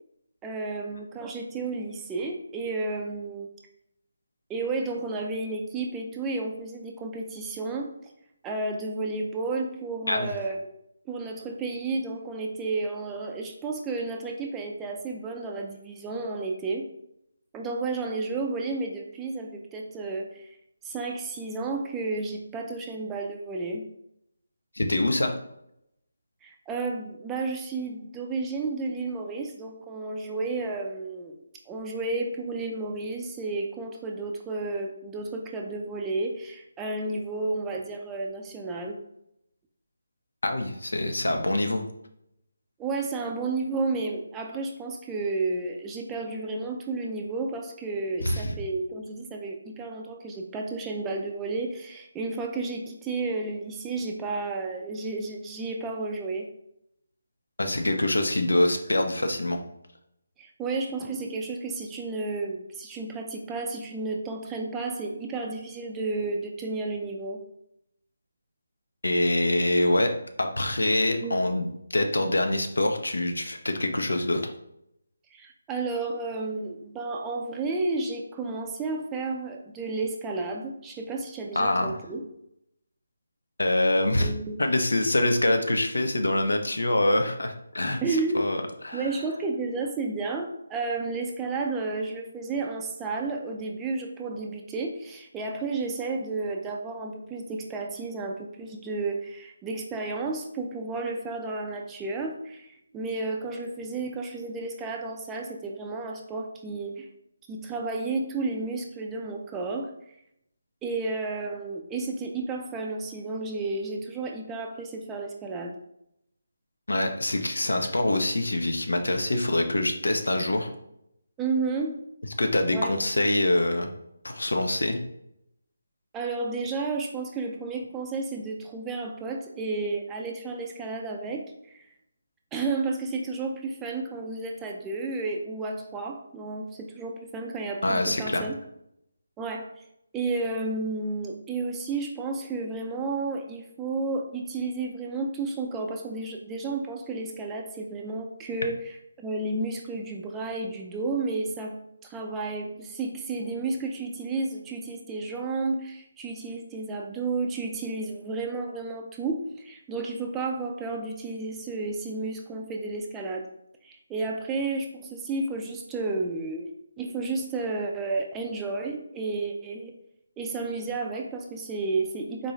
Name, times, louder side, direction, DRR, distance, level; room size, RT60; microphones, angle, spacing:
voice 1, 0.4-3.5 4.5-7.9 8.4-10.7 11.1-16.9 17.5-20.5 20.8-23.9 26.4-31.4 31.7-39.0 42.8-56.5 60.4-67.4 71.2-71.4 75.3-82.3 84.2-84.6 88.0-88.5 88.9-102.7 102.9-107.1 107.5-109.9 110.8-115.7 121.4-121.9 122.7-123.0 126.1-131.4 131.7-131.8 132.5-138.5 139.4-139.7 140.1-151.8 152.0-163.5 163.8-169.9 170.4-172.5, right 3 dB, 10° right, 1 dB, 0.4 m, -32 dB
voice 2, 24.8-25.3 40.4-41.8 48.2-48.5 57.6-59.6 69.0-70.1 70.4-74.5 81.6-82.0 83.6-84.3 84.6-88.0 88.3-89.1 116.9-120.7 122.4-123.9 124.2-125.0 137.8-138.5, left 1 dB, 85° left, 5 dB, 0.5 m, -25 dB
4.0 x 2.3 x 3.1 m, 0.77 s
figure-of-eight pair, 155°, 0 cm